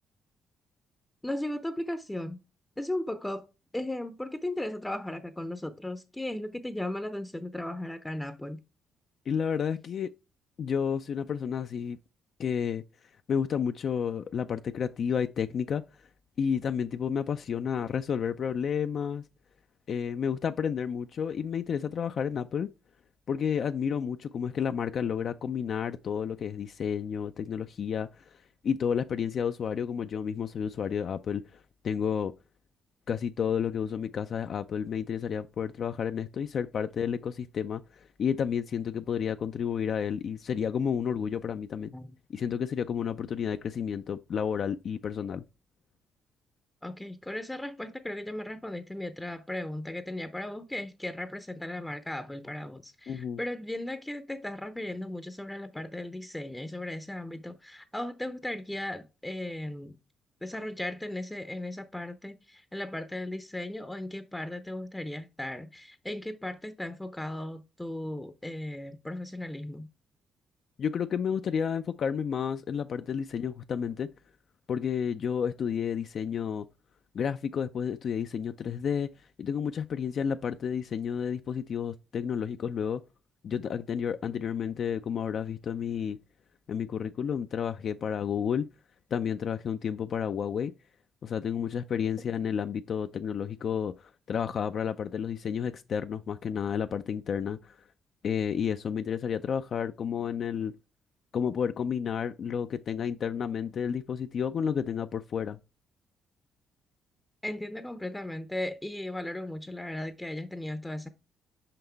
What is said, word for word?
Nos llegó tu aplicación. Es un poco, eh, ¿por qué te interesa trabajar acá con nosotros? ¿Qué es lo que te llama la atención de trabajar acá en Apple? Y la verdad es que yo soy una persona así que me gusta mucho la parte creativa y técnica y también tipo me apasiona resolver problemas, eh, me gusta aprender mucho y me interesa trabajar en Apple porque admiro mucho cómo es que la marca logra combinar todo lo que es diseño, tecnología y toda la experiencia de usuario, como yo mismo soy usuario de Apple, tengo casi todo lo que uso en mi casa es Apple. Me interesaría poder trabajar en esto y ser parte del ecosistema y también siento que podría contribuir a él y sería como un orgullo para mí también. Y siento que sería como una oportunidad de crecimiento laboral y personal. Ok, con esa respuesta creo que ya me respondiste mi otra pregunta que tenía para vos, que es qué representa la marca Apple para vos. Ujú. Pero viendo que te estás refiriendo mucho sobre la parte del diseño y sobre ese ámbito, ¿a vos te gustaría eh, desarrollarte en ese, en esa parte, en la parte del diseño, o en qué parte te gustaría estar? ¿En qué parte está enfocado tu eh, profesionalismo? Yo creo que me gustaría enfocarme más en la parte del diseño justamente porque yo estudié diseño gráfico, después estudié diseño tres D y tengo mucha experiencia en la parte de diseño de dispositivos tecnológicos. Luego, yo ta- anterior- anteriormente, como habrás visto en mi, en mi currículum, trabajé para Google, también trabajé un tiempo para Huawei, o sea, tengo mucha experiencia en el ámbito tecnológico, trabajaba para la parte de los diseños externos más que nada de la parte interna, eh, y eso me interesaría trabajar como en el, como poder combinar lo que tenga internamente el dispositivo con lo que tenga por fuera. Entiendo completamente y valoro mucho la verdad que hayas tenido toda esa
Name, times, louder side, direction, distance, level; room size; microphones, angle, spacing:
voice 1, 1.2-2.4 2.8-3.5 3.7-8.6 41.9-42.2 46.8-60.0 60.4-69.9 107.4-111.1, left 1 dB, 10° left, 0.6 m, -36 dB
voice 2, 9.3-10.1 10.6-12.0 12.4-12.8 13.3-15.8 16.4-19.2 19.9-22.7 23.3-28.4 28.6-32.3 33.1-41.9 42.3-45.4 53.1-53.4 70.8-74.1 74.7-76.7 77.1-79.1 79.4-83.0 83.4-86.2 86.7-88.7 89.1-90.7 91.2-97.8 98.2-100.7 101.3-105.6, left 7 dB, 55° left, 0.4 m, -31 dB
5.8 x 5.2 x 3.3 m
cardioid pair, 90°, 0 cm